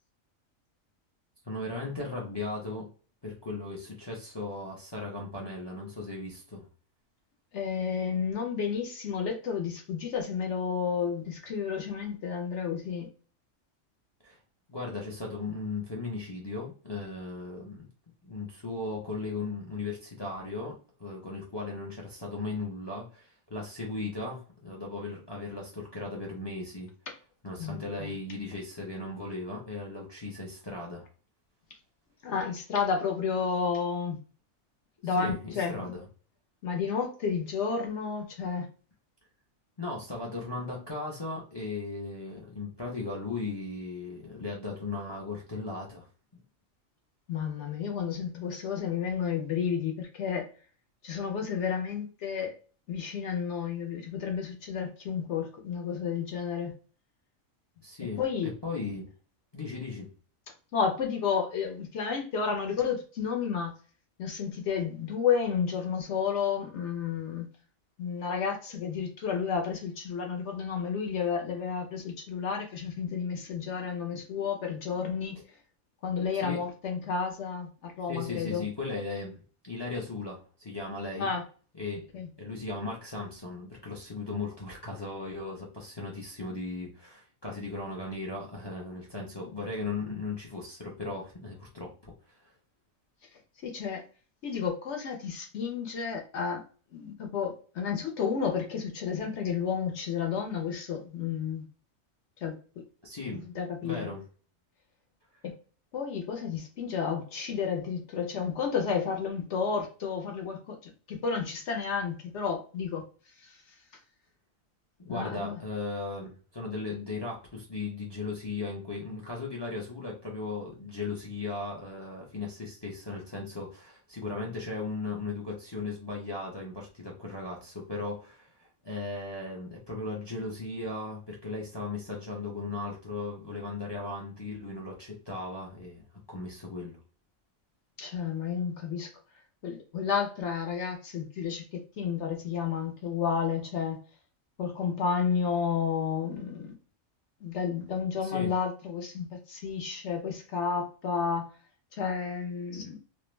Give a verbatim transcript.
Sono veramente arrabbiato per quello che è successo a Sara Campanella, non so se hai visto. Eh, non benissimo, ho letto di sfuggita, se me lo descrivi velocemente, Andrea, così. Guarda, c'è stato un femminicidio, ehm, un suo collega un- universitario, eh, con il quale non c'era stato mai nulla, l'ha seguita, eh, dopo aver- averla stalkerata per mesi, nonostante Mamma. lei gli dicesse che non voleva, e l'ha uccisa in strada. Ah, in strada proprio Sì, davanti, in cioè, strada. ma di notte, di giorno, cioè, No, stava tornando a casa e in pratica lui le ha dato una coltellata. mamma mia, io quando sento queste cose mi vengono i brividi perché ci sono cose veramente vicine a noi, capito? Ci potrebbe succedere a chiunque qualco- una cosa del genere. E Sì, e poi poi dici, dici. no, e poi dico, eh, ultimamente ora non ricordo tutti i nomi, ma ne ho sentite due in un giorno solo. mm, una ragazza che addirittura lui aveva preso il cellulare, non ricordo il nome, lui gli aveva, le aveva preso il cellulare, faceva finta di messaggiare a nome suo per giorni, quando lei era Sì, morta in casa, a sì, Roma, sì, sì, sì, credo. quella è Ilaria Sula, si chiama lei, Ah, ok. e, e lui si chiama Mark Sampson, perché l'ho seguito molto quel caso, io sono appassionatissimo di casi di cronaca nera, eh, nel senso vorrei che non, non ci fossero, però eh, purtroppo. Sì, cioè, io dico, cosa ti spinge a... Proprio, innanzitutto uno, perché succede sempre che l'uomo uccide la donna, questo, mm, cioè, Sì, da capire. vero. E poi cosa ti spinge a uccidere addirittura? Cioè, un conto, sai, farle un torto, farle qualcosa, cioè, che poi non ci sta neanche, però, dico, dai. Guarda, eh, sono delle- dei raptus di, di gelosia. In quei, nel caso di Ilaria Sula è proprio gelosia, eh, fine a se stessa, nel senso sicuramente c'è un- un'educazione sbagliata impartita a quel ragazzo, però eh, è proprio la gelosia perché lei stava messaggiando con un altro, voleva andare avanti, lui non lo accettava e ha commesso quello. Cioè, ma io non capisco. Quel- Quell'altra ragazza, Giulia Cecchettin, mi pare si chiama anche uguale, cioè, col compagno mh, da, da un giorno Sì, all'altro questo impazzisce, poi scappa, cioè, mh,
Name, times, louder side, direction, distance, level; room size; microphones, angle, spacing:
voice 1, 1.4-2.9 3.2-6.6 14.2-14.4 14.7-17.9 18.2-26.9 27.4-31.0 35.2-36.1 39.8-46.1 46.3-46.4 57.8-59.1 59.5-60.1 76.3-76.6 78.1-81.3 81.8-92.1 103.0-103.5 103.8-104.2 115.0-137.0 148.2-148.5, left 3 dB, 35° left, 0.4 m, -37 dB
voice 2, 7.5-13.1 27.6-28.1 32.2-34.2 35.0-35.9 36.6-38.7 47.3-50.5 51.0-52.5 52.9-56.7 58.2-58.5 60.7-63.7 64.2-67.5 68.0-75.4 76.0-78.7 81.2-81.4 82.1-82.3 93.6-94.0 94.4-96.6 96.9-101.7 102.4-102.6 103.3-104.1 105.4-105.5 105.9-113.0 113.4-113.6 115.1-115.6 138.0-139.1 139.6-144.0 144.6-146.7 147.4-151.5 151.9-153.0, left 6 dB, 65° left, 0.8 m, -31 dB
2.4 x 2.1 x 3.1 m
omnidirectional pair, 1.4 m